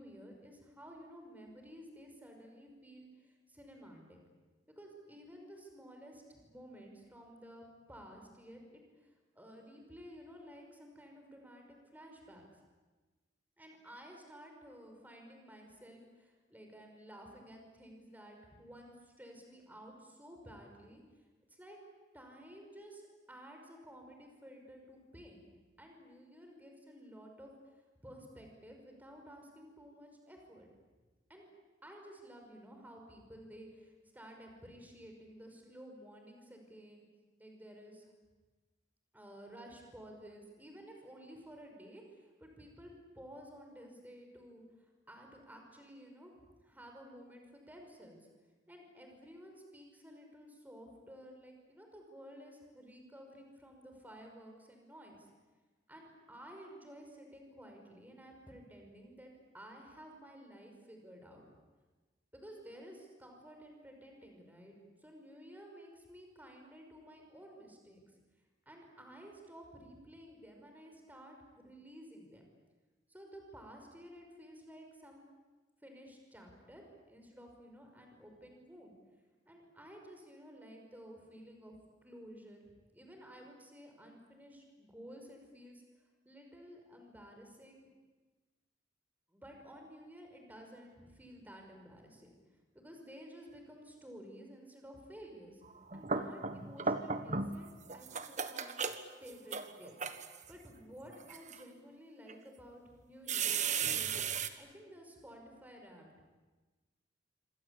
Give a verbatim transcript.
here is how, you know, memories, they suddenly feel cinematic, because even the smallest moments from the past year, it uh, replay, you know, like some kind of dramatic flashbacks. And I start uh, finding myself like I'm laughing at things that once stressed me out so badly. It's like time just adds a comedy filter to pain, and New Year gives a lot of perspective without asking too much effort. And I just love, you know, how people, they start appreciating the slow mornings again. Like there is uh, rush pauses, even if only for a day, but people pause on this day to, uh, to actually, you know, have a moment for themselves. And everyone speaks a little softer, like, you know, the world is recovering from the fireworks and noise. And I enjoy sitting quietly and I'm pretending that I have my life figured out, because there is comfort in pretending, right? So New Year makes me kinder to my own mistakes, and I stop replaying them and I start releasing them. So the past year, it feels like some finished chapter instead of, you know, an open wound. And I just, you know, like the feeling of closure. Even I would say unfinished goals, it feels little embarrassing, but on New Year it doesn't feel that embarrassing, because they just become stories instead of failures. And that emotional reset, I think, is my favorite gift. But what I genuinely like about New Year is, I think, the Spotify rap.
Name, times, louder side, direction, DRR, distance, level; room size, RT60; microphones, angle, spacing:
voice 1, 0.0-4.2 4.7-9.1 9.4-11.6 11.9-12.5 13.6-21.0 21.5-21.8 22.1-23.0 23.3-25.5 25.8-27.7 28.0-30.7 31.3-31.5 31.8-37.1 37.4-38.1 39.1-46.3 46.6-48.2 48.7-55.3 55.9-61.5 62.3-68.0 68.7-72.4 73.1-75.3 75.8-79.0 79.5-81.7 82.0-87.9 89.3-92.3 92.7-95.6 95.9-97.7 97.9-99.9 100.5-104.3 104.6-106.1, equal, 10° right, 2 dB, 5.7 m, -53 dB
sound 1, 95.7-97.6 97.9-100.5 101.1-101.6 102.3-102.4 103.3-104.5, right 5 dB, 40° right, 1.4 m, -35 dB
27.0 x 26.0 x 8.5 m, 1.2 s
head